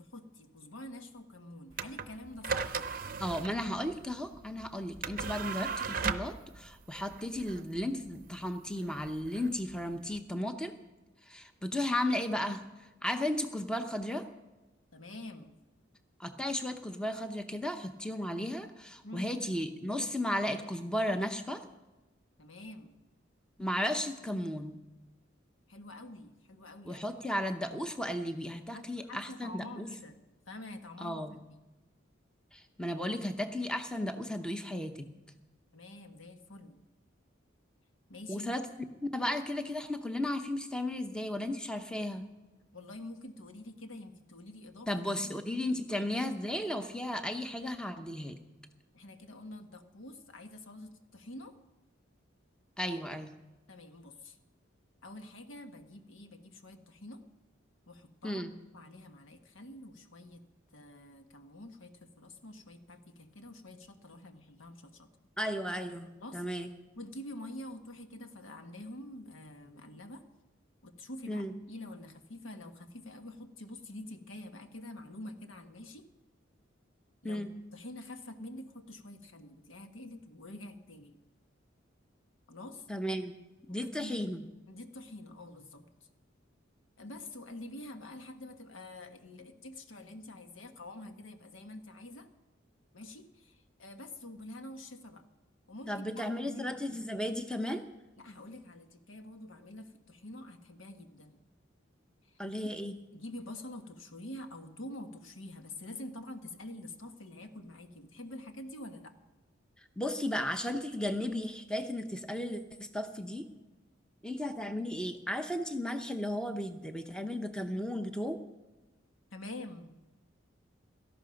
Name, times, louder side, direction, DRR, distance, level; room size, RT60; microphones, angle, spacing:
voice 1, 0.0-2.7 14.9-15.5 19.0-19.3 22.4-23.0 25.7-27.1 28.7-30.2 30.5-31.6 35.7-36.8 38.1-38.5 38.9-39.0 42.7-45.4 45.9-46.0 48.9-51.6 53.7-54.4 55.0-57.2 57.9-58.5 58.7-60.4 60.7-65.1 66.1-66.4 67.0-70.3 70.8-76.1 77.2-81.2 82.5-82.9 83.7-84.1 84.7-86.1 87.0-92.3 92.9-95.2 95.7-97.0 98.2-101.4 102.3-102.4 103.1-109.2 119.3-120.0, left 1 dB, 85° left, 7 dB, 1.3 m, -47 dB
sound 1, 1.7-10.2, right 5 dB, 45° right, 0.6 m, -38 dB
voice 2, 3.2-10.7 11.3-14.3 16.2-21.6 23.6-24.8 26.8-29.9 31.0-31.4 32.5-35.1 38.3-38.6 39.1-42.3 44.9-48.4 52.8-53.3 58.2-58.5 65.4-66.7 71.3-71.5 77.2-77.5 82.9-83.3 83.7-84.4 95.9-97.8 102.4-102.9 109.8-113.5 114.2-118.4, left 1 dB, 5° left, 6 dB, 0.8 m, -35 dB
17.5 x 13.0 x 5.2 m, 1.1 s
head